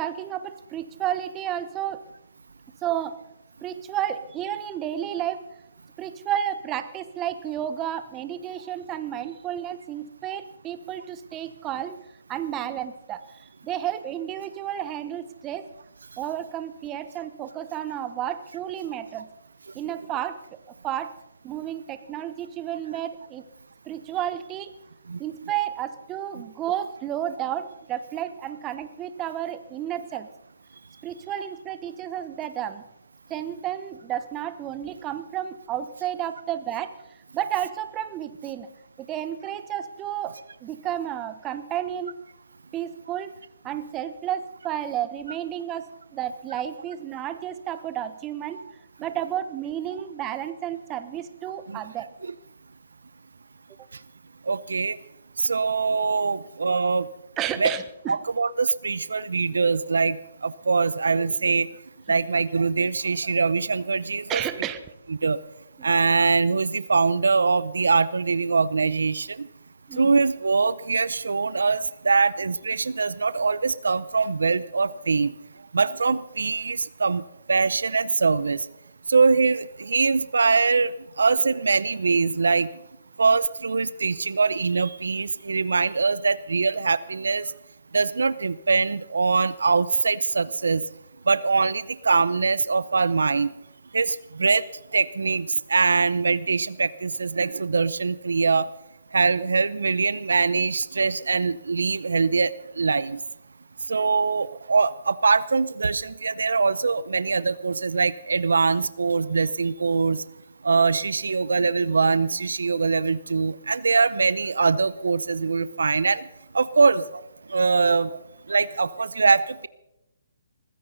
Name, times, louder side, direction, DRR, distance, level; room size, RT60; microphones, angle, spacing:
voice 1, 0.0-2.1 2.8-3.2 3.6-5.4 6.0-12.0 12.3-15.7 16.2-19.3 19.7-20.4 20.8-21.2 21.4-23.4 23.8-24.8 25.2-30.3 31.0-32.9 33.3-36.9 37.3-38.7 39.0-42.2 42.7-43.4 43.6-48.6 49.0-52.1 57.4-58.2 62.1-62.2 64.3-64.8 65.8-65.9 69.9-70.1, right 11 dB, 20° right, 11 dB, 1.1 m, -31 dB
voice 2, 54.5-55.0 55.4-57.1 57.6-57.7 58.1-61.7 62.1-64.4 65.1-65.4 65.8-69.5 69.9-75.3 75.7-77.2 77.5-78.7 79.1-82.7 83.2-87.5 87.9-90.8 91.3-93.5 93.9-94.6 94.9-98.7 99.1-103.2 103.9-110.2 110.6-116.2 116.5-117.2 117.5-118.2 118.5-119.7, right 4 dB, 85° right, 18 dB, 0.7 m, -23 dB
21.5 x 15.5 x 4.0 m, 0.87 s
hypercardioid pair, 150°, 0 cm